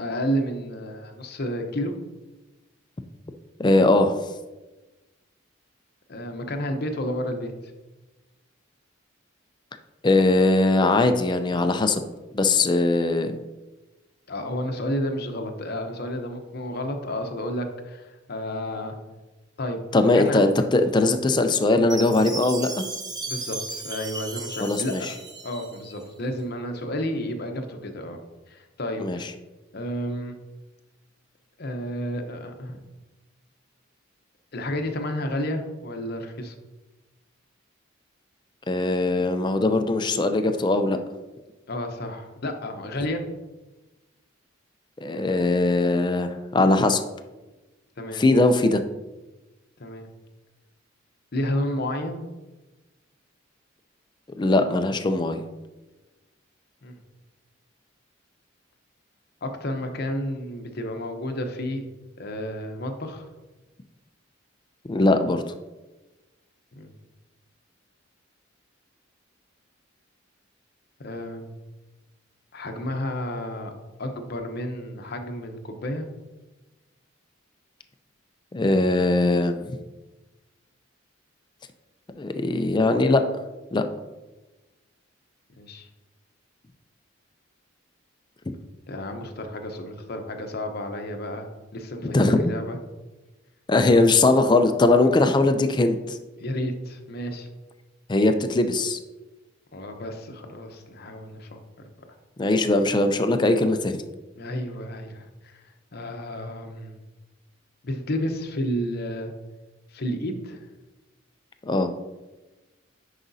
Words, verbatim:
اقل من آه، نص كيلو. اه آه. آه، مكانها البيت ولا بره البيت؟ آه، عادي يعني على حسب بس آه. آه، هو انا سؤالي ده مش غلط، آه، انا سؤالي ده ممكن يكون غلط، اقصد اقول لك آه طيب طب ما انت مكانها. انت بت... انت لازم تسأل سؤال انا اجاوب عليه باه او لا. بالظبط، ايوه زي ما شرحت، خلاص لا. ماشي. اه بالظبط، لازم انا سؤالي يبقى اجابته كده اه. طيب. ماشي. أم... أه... آه، آه. الحاجة دي تمنها غالية ولا رخيصة؟ آه، ما هو ده برضو مش سؤال اجابته اه او لا. اه صح، لا غالية. آه، على حسب. تمام. في ده وفي ده. تمام. ليها لون معين؟ لا ملهاش لون معين. مم. اكتر مكان بتبقى موجودة فيه آه مطبخ؟ لا برضو. مم. آه حجمها اكبر من حجم الكوباية؟ آه، يعني لا لا. ماشي. يا عم اختار حاجة ص... نختار حاجة صعبة عليا بقى، لسه مفاجئني بلعبة. هي مش صعبة خالص. طب انا ممكن احاول اديك هنت. يا ريت، ماشي. هي بتتلبس. وبس خلاص نحاول نفكر بقى. عيش بقى، مش مش هقول لك اي كلمة تاني. ايوه ايوه. آم... بتتلبس في ال... في الايد؟ اه.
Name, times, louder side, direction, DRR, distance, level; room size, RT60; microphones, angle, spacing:
voice 1, 0.0-1.9 6.1-7.5 14.3-18.9 19.6-20.6 23.3-25.1 25.4-28.2 28.5-29.3 29.7-30.4 31.6-32.8 34.5-36.5 41.7-43.2 48.0-48.2 49.8-50.1 51.3-52.3 56.8-57.0 59.4-61.8 62.2-63.3 66.8-66.9 71.0-71.5 72.5-73.7 74.0-76.1 85.6-85.9 88.9-91.5 91.7-92.8 93.9-94.0 96.4-97.5 99.7-101.6 104.4-105.6 105.9-107.0 107.8-109.3 109.9-110.7, equal, 50° left, 5 dB, 0.8 m, -31 dB
voice 2, 3.6-4.2 10.0-12.1 12.3-13.4 19.9-22.8 24.6-25.1 29.0-29.2 38.7-41.0 45.0-47.0 48.1-48.8 54.4-55.4 64.9-65.4 78.5-79.6 82.2-83.2 83.7-83.8 92.1-92.5 93.7-96.2 98.1-99.0 102.4-104.0 111.7-111.9, left 2 dB, 20° left, 8 dB, 0.4 m, -20 dB
Chime, 21.9-26.0, right 3 dB, 20° right, 0.7 m, -35 dB
10.0 x 4.9 x 2.7 m, 1.1 s
head